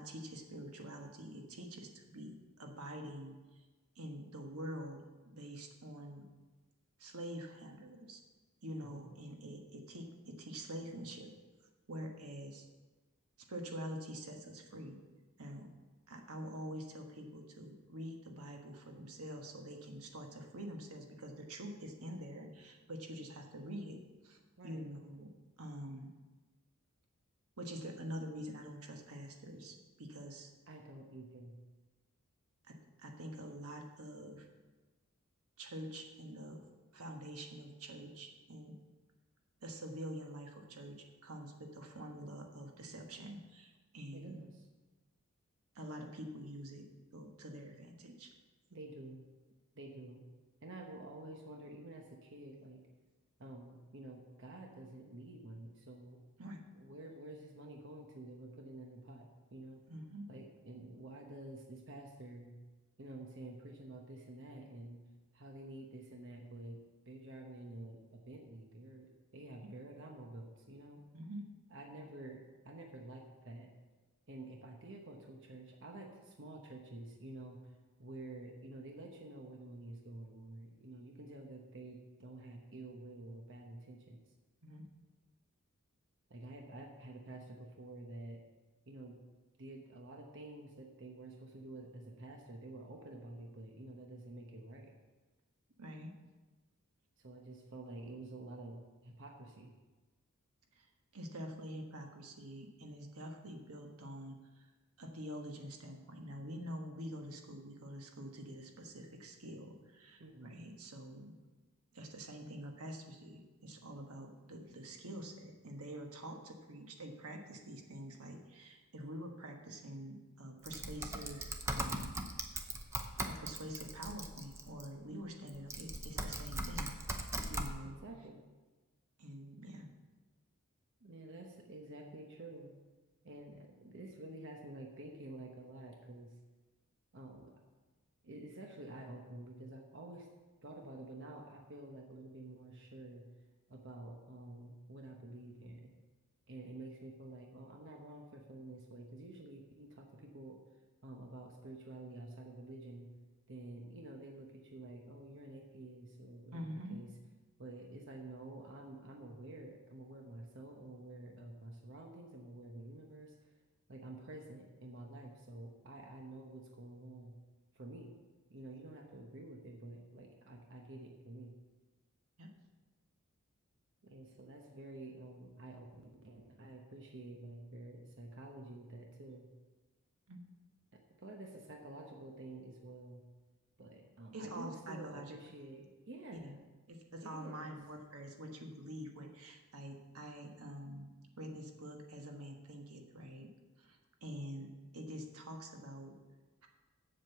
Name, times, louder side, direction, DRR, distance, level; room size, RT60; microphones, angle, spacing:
voice 1, 0.0-3.3 3.9-6.3 7.0-8.2 8.6-11.3 11.9-12.7 13.5-15.0 15.4-15.7 16.1-25.3 25.6-26.1 27.6-30.5 32.6-34.5 35.6-36.6 36.9-38.7 39.6-44.4 45.7-46.9 47.1-48.3 56.4-56.6 59.9-60.3 71.1-71.5 84.6-84.9 95.8-96.1 100.7-100.9 101.1-104.7 105.0-111.3 111.9-122.1 123.2-127.0 127.5-128.0 129.2-129.9 156.5-157.0 172.4-172.5 180.3-180.5 184.3-185.4 185.7-185.8 186.3-186.6 186.9-191.1 191.4-193.5 193.8-194.7 194.9-196.2, equal, 85° right, 3 dB, 1.3 m, -46 dB
voice 2, 8.7-9.1 24.6-24.8 30.7-31.5 44.1-44.7 48.7-49.3 49.8-50.2 50.6-52.8 53.4-56.2 56.7-59.8 60.3-62.5 63.0-65.0 65.3-71.0 71.7-73.7 74.3-77.7 78.0-84.2 86.3-88.4 88.9-89.2 89.6-94.9 97.2-99.7 110.2-110.6 128.0-128.4 131.0-132.7 133.2-136.3 137.1-137.5 138.2-140.3 140.6-143.2 143.7-145.9 146.5-150.6 151.0-153.1 153.5-156.6 156.9-157.1 157.6-163.5 163.9-167.4 167.7-168.1 168.5-171.5 174.0-179.5 180.9-183.2 183.8-186.6 187.2-187.8 194.3-194.7, right 2 dB, 60° right, 2 dB, 1.0 m, -50 dB
Typing, 120.6-124.8 125.5-127.7, right 1 dB, 15° right, 0.7 m, -40 dB
7.7 x 7.5 x 7.0 m, 1.2 s
head